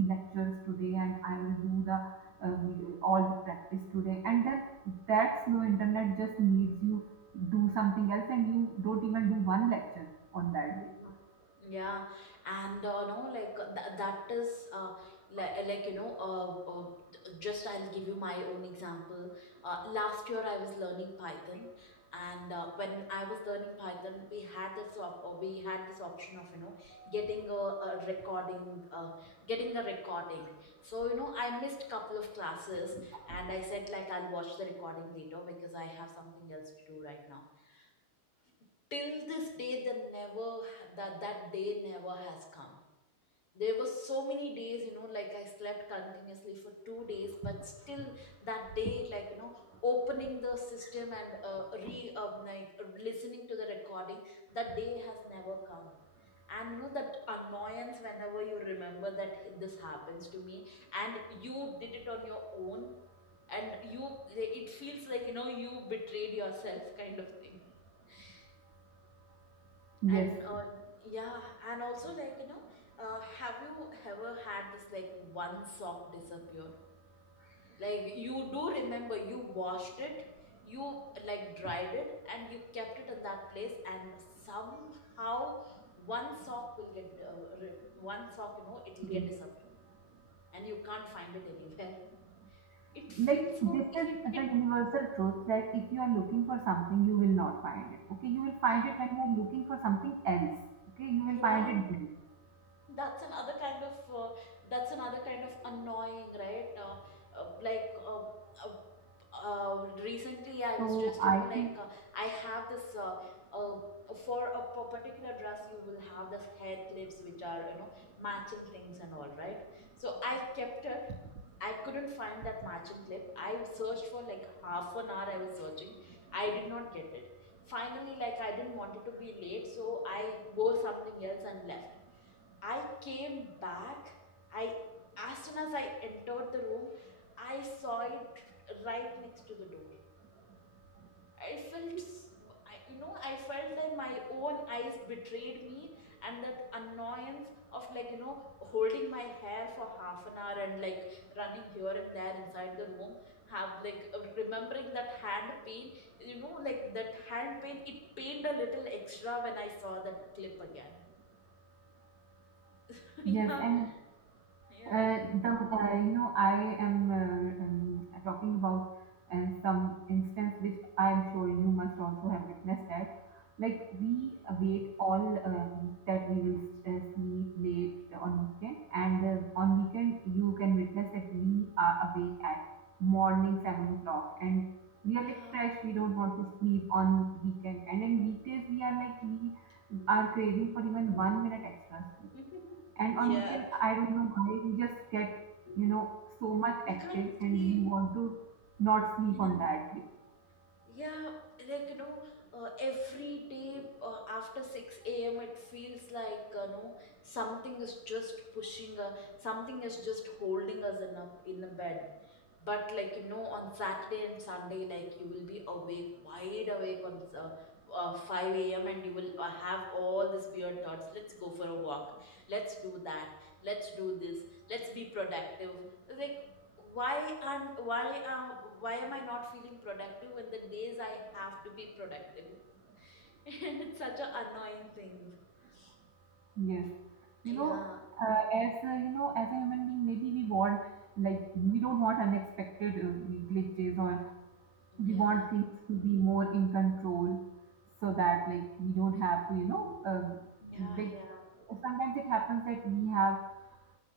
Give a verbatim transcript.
lectures today, and I will do the uh, all the practice today. And that that slow internet just needs you do something else, and you don't even do one lecture on that day. Yeah, and uh, no, like th- that is uh, like, like you know, uh, uh, just I'll give you my own example. Uh, last year I was learning Python, and uh, when I was learning Python, we had this op- uh, we had this option of you know getting a, a recording, uh, getting a recording. So you know, I missed couple of classes, and I said like I'll watch the recording later because I have something else to do right now. Till this day, that never that that day never has come. There were so many days, you know like I slept continuously for two days, but still that day, like you know opening the system and uh, re uh, like listening to the recording, that day has never come. And you know that annoyance whenever you remember that this happens to me, and you did it on your own, and you it feels like you know you betrayed yourself, kind of thing. Yes. And uh, yeah, and also like you know uh, have you ever had this like one sock disappear? Like you do remember you washed it, you like dried it, and you kept it in that place, and somehow one sock will get uh, re- one sock, you know it will get Yes. disappear, and you can't find it anywhere. It feels Like this so is the irritating. universal truth that if you are looking for something, you will not find it. Okay, you will find it when you are looking for something else. Okay, you will find Yeah, it then. that's another kind of uh, that's another kind of annoying, right? uh, uh, like uh, uh, uh, recently I was So just you know I like think uh, I have this uh, uh, for a p- particular dress you will have this hair clips which are you know matching things and all, right? So I kept it. I couldn't find that matching clip. I searched for like half an hour. I was searching. I did not get it. Finally, like I didn't want it to be late, so I wore something else and left. I came back. I As soon as I entered the room, I saw it right next to the door. I felt, s- I, you know, I felt like my own eyes betrayed me, and that annoyance of like, you know, holding my hair for half an hour and like running here and there inside the room, have like uh, remembering that hand pain, you know, like that hand pain, it pained a little extra when I saw that clip again. yes, Yeah, and yeah. Uh, the uh, you know I am uh, um, talking about uh, some instance which I am sure you must also have witnessed that, like we wait all um, that we will uh, sleep late on weekend, and uh, on weekend you can witness that we are awake at morning seven o'clock, and we are like Yeah. fresh. We don't want to sleep on weekend, and in weekdays we are like we are craving for even one minute extra sleep. And on weekend, Yeah. I don't know why we just get, you know, so much We can't active and we sleep. want to not sleep on Yeah. that day. Yeah, like you know, uh, every day uh, after six a m, it feels like you know something is just pushing, uh, something is just holding us in a in a bed. But like you know, on Saturday and Sunday, like you will be awake, wide awake on uh, uh, five a m and you will uh, have all these weird thoughts. Let's go for a walk. Let's do that. Let's do this. Let's be productive. Like why and why uh, why am I not feeling productive when the days I have to be productive? And it's such an annoying thing. Yes. You know, Yeah. uh, as a, you know, as a human being, maybe we want, like, we don't want unexpected uh, glitches, or we want Yeah. things to be more in control, so that like we don't have to, you know, uh, Yeah. like Yeah. sometimes it happens that we have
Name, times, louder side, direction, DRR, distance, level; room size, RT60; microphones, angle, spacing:
voice 1, 0.0-2.1 2.4-7.0 7.3-10.1 10.3-10.9 70.0-70.4 89.1-89.3 93.1-98.0 98.2-100.5 101.0-102.1 110.8-111.7 142.0-142.1 163.2-163.9 164.9-168.9 169.3-173.1 173.6-182.6 183.0-184.7 185.0-189.5 189.9-192.1 193.0-195.3 195.8-196.1 196.4-198.3 198.8-200.0 236.6-236.9 237.4-237.8 238.2-240.8 241.2-244.3 245.0-247.4 248.0-250.4 250.8-251.1 251.7-253.4, right 7 dB, 55° right, 5 dB, 2.1 m, -31 dB
voice 2, 10.8-11.2 11.6-37.9 38.9-42.8 43.5-55.9 56.5-62.9 63.5-67.6 68.1-68.5 70.1-76.7 77.4-80.2 80.6-84.2 84.4-89.3 90.5-92.0 92.9-94.4 98.7-98.8 101.3-101.8 102.9-108.8 109.3-121.1 121.6-127.2 127.7-131.9 132.6-134.2 134.5-134.9 135.2-139.9 141.4-153.2 153.5-161.0 162.9-163.8 164.7-165.1 174.3-174.5 185.2-185.6 190.0-190.1 191.0-191.3 192.3-192.7 193.1-193.6 195.7-195.8 197.0-197.8 199.3-199.6 200.9-224.4 224.7-225.8 226.1-226.4 226.8-232.6 233.0-235.3 235.7-235.9 237.4-238.0 244.9-245.4 249.8-250.0 250.6-251.4, left 2 dB, 30° left, 4 dB, 3.9 m, -40 dB
26.5 x 14.0 x 7.7 m, 0.98 s
omnidirectional pair, 5.9 m